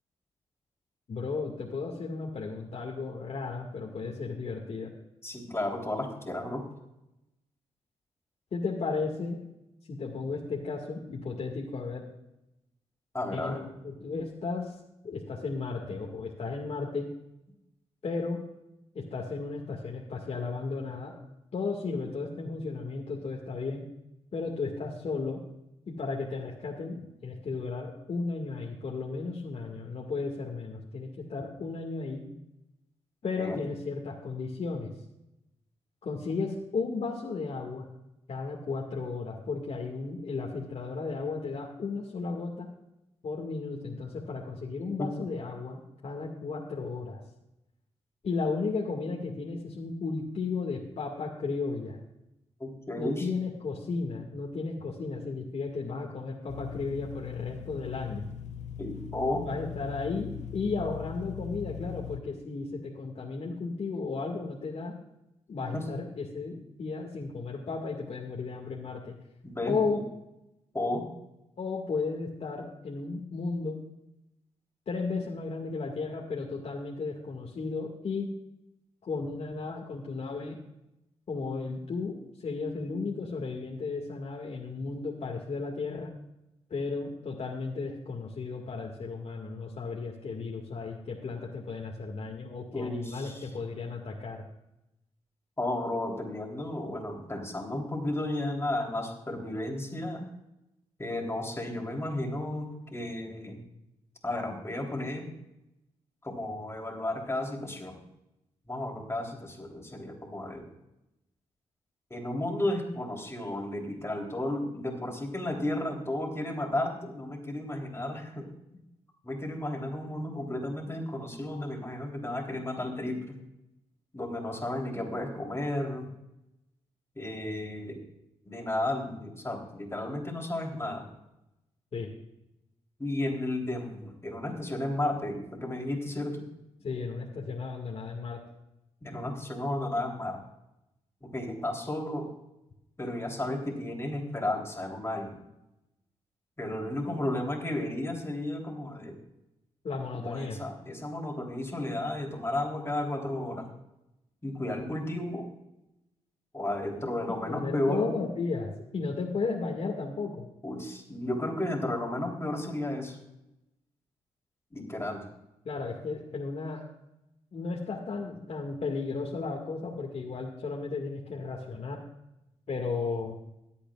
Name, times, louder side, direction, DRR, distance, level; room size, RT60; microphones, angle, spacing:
voice 1, 1.1-4.9 8.5-9.4 9.9-12.0 13.3-14.7 15.0-17.1 18.0-18.4 18.9-21.2 21.5-23.9 24.3-25.4 25.9-32.2 33.2-34.9 36.0-37.9 38.3-42.7 43.2-47.2 48.2-52.0 53.0-58.3 59.4-64.9 65.5-69.1 69.7-70.0 71.6-73.8 74.9-78.3 79.0-80.6 81.3-86.1 86.7-94.4 131.9-132.1 136.8-138.4 149.8-150.6 157.4-160.4 165.7-166.8 167.5-172.0 172.7-173.4, left 4 dB, 60° left, -3 dB, 2.0 m, -34 dB
voice 2, 5.2-6.6 13.1-13.7 33.4-33.6 45.0-45.4 52.6-53.3 58.8-59.5 65.7-65.9 69.4-70.0 70.7-71.1 92.7-93.5 95.6-100.3 101.0-103.6 104.2-105.3 106.2-108.0 108.7-110.7 112.1-118.8 119.2-123.4 124.1-126.1 127.2-128.0 128.5-131.1 133.0-136.5 139.0-140.4 141.2-142.3 143.0-145.4 146.6-149.2 150.1-153.7 154.4-155.5 156.5-158.1 160.6-163.2 164.7-165.3, left 1 dB, 20° left, 1 dB, 3.6 m, -33 dB
sound 1, 56.5-62.2, left 8 dB, 75° left, 0.8 m, -40 dB
23.5 x 8.5 x 2.5 m, 0.90 s
supercardioid pair, 55°, 12 cm